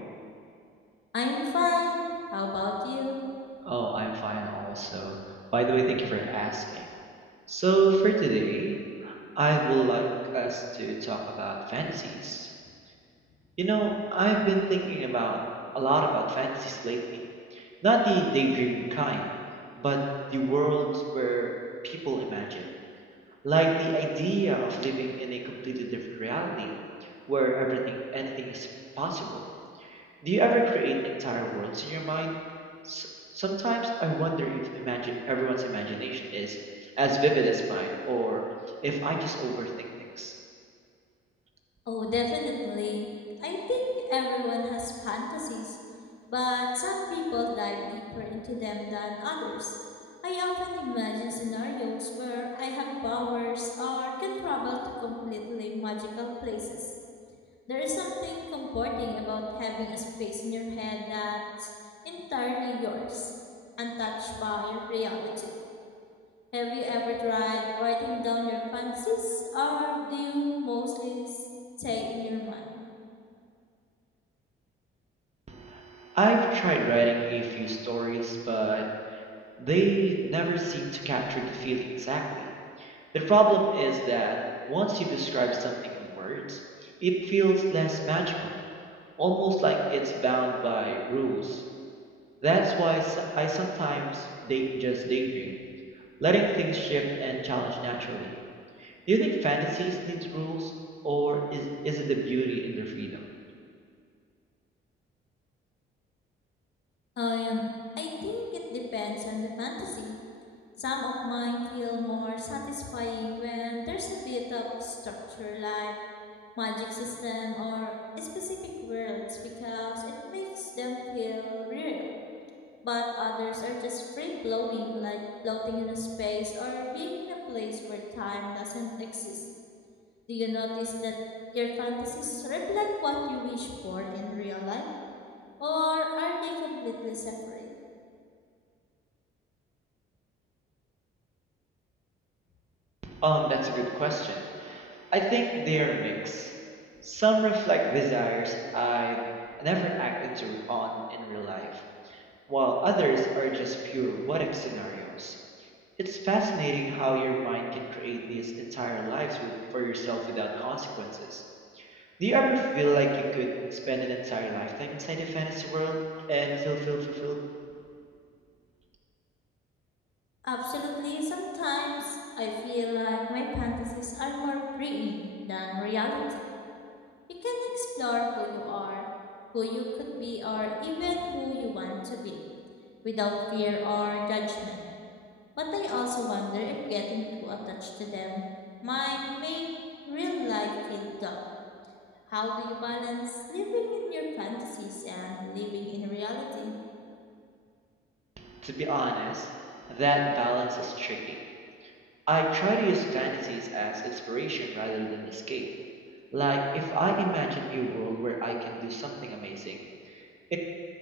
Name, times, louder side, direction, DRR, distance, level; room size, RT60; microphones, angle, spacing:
voice 1, 1.1-3.2 41.9-43.1 43.4-45.8 46.3-49.7 50.2-56.8 57.7-61.7 62.0-63.3 63.8-65.5 66.5-71.3 71.8-72.8 107.2-107.6 108.0-110.2 110.8-115.9 116.6-118.6 118.8-122.2 122.8-129.4 130.3-131.1 131.5-134.9 135.6-137.7 170.4-176.4 177.4-179.1 179.5-182.4 183.0-184.9 185.5-188.4 188.8-189.7 190.0-191.4 192.3-196.7, left 3 dB, 60° left, 1 dB, 1.6 m, -32 dB
voice 2, 3.6-5.2 5.5-6.8 7.5-12.5 13.6-15.4 15.7-17.2 17.5-19.3 19.8-20.0 20.3-21.5 21.8-22.7 23.4-26.7 27.0-28.7 29.0-29.4 29.8-32.3 32.8-38.4 38.8-39.9 40.1-40.3 75.5-79.2 79.6-82.4 82.8-84.4 84.7-88.5 89.2-91.6 92.4-95.5 96.2-98.3 98.8-100.7 101.0-103.2 143.0-146.5 147.0-149.3 149.6-152.2 152.5-155.4 156.0-161.4 161.7-166.0 166.3-167.4 198.4-201.4 201.8-201.9 202.3-205.7 206.3-210.6, right 3 dB, 35° right, 2 dB, 1.4 m, -28 dB
13.5 x 5.3 x 6.2 m, 2.3 s
cardioid pair, 90°, 20 cm